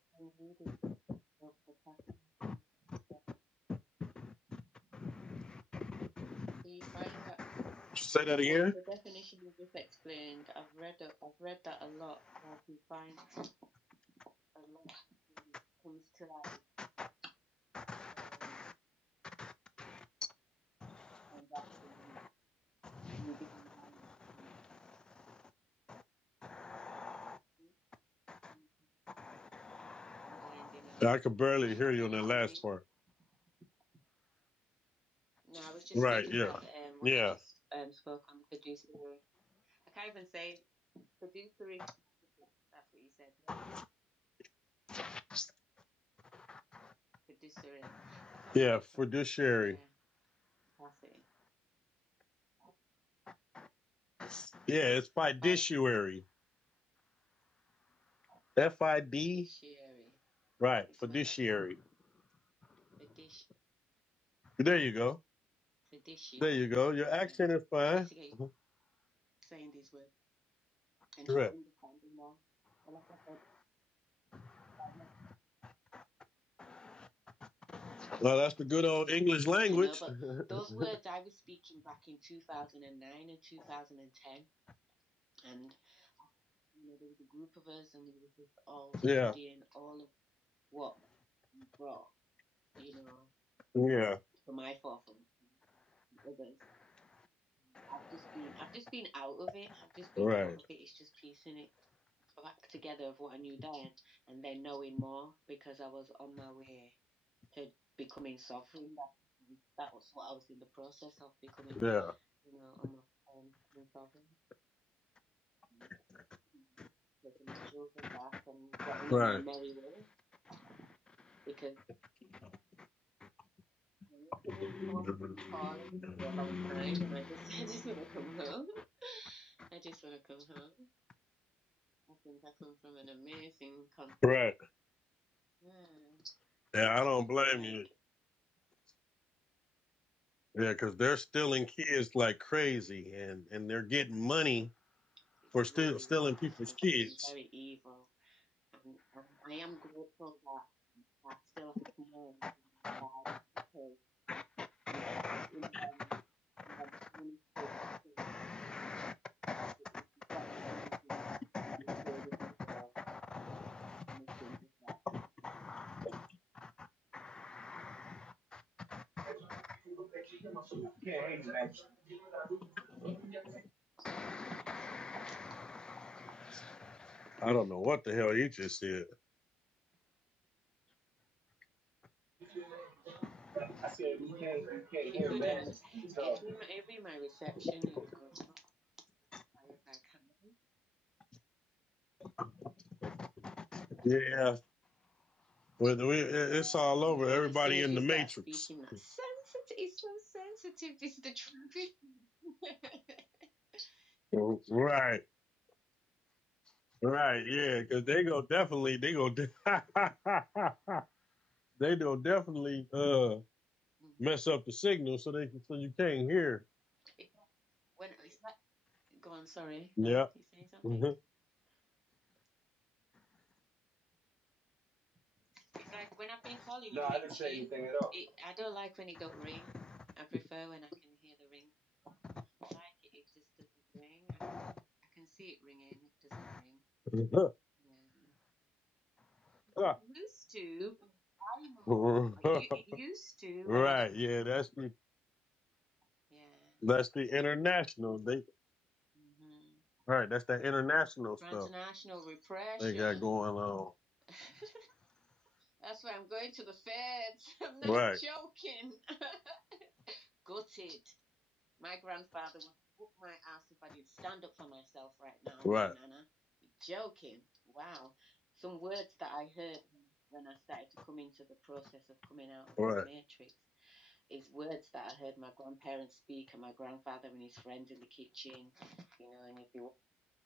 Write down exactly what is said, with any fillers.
We're rooting for protection. So you find that Say that what again. the definition you just explained, I've read a, I've read that a lot. Like you find a lot when it comes to like um, transactions you give them money finding I out could barely hear you on that last money. part. No, I was just Right. speaking Yeah. about um when you Yeah. just um spoke on the fiduciary. I can't even say fiduciary capacity. That's what you said. Fiduciary. Yeah. Fiduciary. Yeah. Capacity. Yeah. It's fiduciary. F I D. Fiduciary. Right. Fiduciary. Fiduciary. There you go. Fiduciary. There you go. Your accent is fine. Mm-hmm. Saying these words and just Correct. understanding more. But like I said, well, that's the good old English language. You know, but those words I was speaking back in two thousand nine and two thousand ten, and you know there was a group of us, and we were just all yeah. studying all of what we brought, you know. Yeah. For my forefathers, others. I've just been, I've just been out of it. I've just been right. out of it. It's just piecing it back together of what I knew then, and then knowing more because I was on my way to becoming sovereign. That, that was what I was in the process of becoming. Yeah. You know, on my own, becoming sovereign. Taking my children back and getting right. in my merry way. Because I just want to come home. I just want to come home. I think I come from an amazing country. Right. Hmm. Yeah, I don't blame you. Yeah, because they're stealing kids like crazy, and, and they're getting money for still stealing people's kids. It's very evil. And, and I am grateful that I still have more life because in I don't know what the hell he just said. I said you can't, you can't hear that. So every my reception is good. Yeah. Well, we, it's all over. Everybody in the Matrix. Speaking that sensitive, it's so sensitive. This is the truth. Right. Right. Yeah, because they go definitely. They go. De- they go definitely uh, mess up the signal so they so you can't hear. When it's like, go on. Sorry. Yeah. You saying something? Mm-hmm. It's like when I've been calling you. No, I didn't say anything at all. It, I don't like when it don't ring. I prefer when I can hear the ring. I like it. It just doesn't ring. I, I can see it ringing. It doesn't ring. Yeah. Ah. It used to. I know. It used to. Right. Yeah. That's the. Yeah. That's the international. They. Mm-hmm. Right. That's that international stuff. International repression. They got going on. That's why I'm going to the feds. I'm not right. joking. Gutted. My grandfather would whoop my ass if I did stand up for myself right now. Right. Nana. You're joking. Wow. Some words that I heard when I started to come into the process of coming out of right. the Matrix is words that I heard my grandparents speak and my grandfather and his friends in the kitchen. You know, and if you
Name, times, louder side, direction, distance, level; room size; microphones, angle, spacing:
voice 1, 0.1-0.7 1.4-1.5 1.9-2.0 2.4-2.6 3.1-3.2 4.5-4.6 6.6-7.4 8.5-13.5 14.5-15.0 15.3-15.5 15.8-16.6 18.1-18.6 21.3-22.2 23.2-24.1 24.3-24.5 27.6-27.7 28.5-28.7 30.3-31.0 31.6-32.6 35.5-39.2 39.7-40.6 40.9-41.8 42.7-43.6 47.3-48.8 49.1-49.9 50.8-51.2 52.6-52.7 55.4-55.8 58.3-58.4 59.3-60.2 61.0-61.3 63.0-63.4 65.9-66.7 67.3-67.4 67.8-68.3 69.4-70.1 71.1-72.4 72.8-73.4 74.8-75.1 79.1-79.2 79.7-80.1 80.5-84.5 85.4-86.3 86.7-90.1 90.7-90.9 91.5-92.1 92.8-93.3 94.5-95.2 96.2-96.6 97.7-101.7 102.4-106.9 107.5-107.7 108.0-109.1 109.4-111.8 112.5-114.3 115.7-115.9 116.5-116.6 117.2-120.1 120.5-120.9 121.5-121.8 122.3-122.4 124.1-130.9 132.1-134.1 135.6-136.3 137.5-137.8 142.6-142.9 144.6-144.7 145.6-148.4 148.7-150.6 150.9-152.5 152.9-153.3 153.7-154.0 154.9-156.1 156.6-157.7 158.0-159.2 159.8-160.0 160.3-161.2 162.0-162.9 164.1-165.0 174.0-175.1 178.6-178.7 185.2-188.6 189.5-190.5 194.0-194.1 195.8-195.9 196.3-203.2 203.7-204.1 214.0-214.3 217.0-217.4 218.0-218.5 219.1-220.2 220.5-221.0 225.5-227.7 228.1-229.7 230.2-231.7 232.0-233.2 233.6-233.7 233.9-234.6 235.2-236.8 237.9-238.3 240.0-244.0 246.3-246.8 249.1-249.8 251.4-253.3 254.3-254.9 255.8-261.1 261.8-262.7 263.0-266.2 266.8-267.4 267.7-273.5 273.8-279.9, right 1 dB, 10° right, 1.4 m, -50 dB
voice 2, 0.7-1.2 2.4-2.6 3.7-4.6 4.9-8.7 16.4-17.1 17.7-18.7 19.4-19.5 19.8-20.0 20.8-21.3 22.1-22.3 22.8-23.3 24.0-24.8 25.3-25.4 25.9-26.0 26.4-27.4 28.3-28.5 29.2-32.8 35.9-36.5 37.0-37.4 43.5-43.8 44.9-45.5 46.3-46.9 47.8-49.8 53.5-53.7 54.2-56.2 58.6-59.5 60.6-61.8 64.6-65.2 66.4-68.1 68.4-68.5 71.3-71.5 74.3-74.6 75.6-76.0 76.6-77.1 77.7-79.9 80.2-80.6 88.9-89.3 93.7-94.2 97.8-97.9 98.4-98.5 100.2-100.6 111.7-112.1 116.8-116.9 117.5-117.7 118.1-118.2 118.8-119.4 122.4-122.5 124.5-125.2 125.5-125.7 126.2-127.2 127.5-127.6 134.2-134.5 136.7-137.9 140.5-144.7 145.5-147.3 152.4-152.5 152.8-153.4 154.3-155.5 155.7-155.9 156.1-156.2 156.7-156.8 157.6-159.1 159.5-159.7 160.3-164.6 165.1-166.3 166.6-166.9 167.1-168.6 168.9-169.6 173.0-173.2 174.0-179.0 183.2-183.5 185.2-185.3 188.0-188.1 192.2-192.7 193.0-194.6 195.8-198.2 198.5-198.7 204.3-205.2 207.0-211.0 211.8-213.4 214.2-216.6 220.0-220.3 220.8-221.1 234.4-234.7 236.3-236.6 237.1-237.5 239.8-239.9 241.9-242.6 243.7-244.9 246.8-248.4 250.1-251.7 252.8-253.9 257.8-258.2 265.6-265.9 272.8-273.1, left 4 dB, 20° left, 0.4 m, -34 dB
voice 3, 169.2-173.6 182.4-185.7 185.9-186.5 226.9-228.1, right 4 dB, 45° right, 1.7 m, -41 dB
4.2 x 2.9 x 2.7 m
cardioid pair, 120°, 5 cm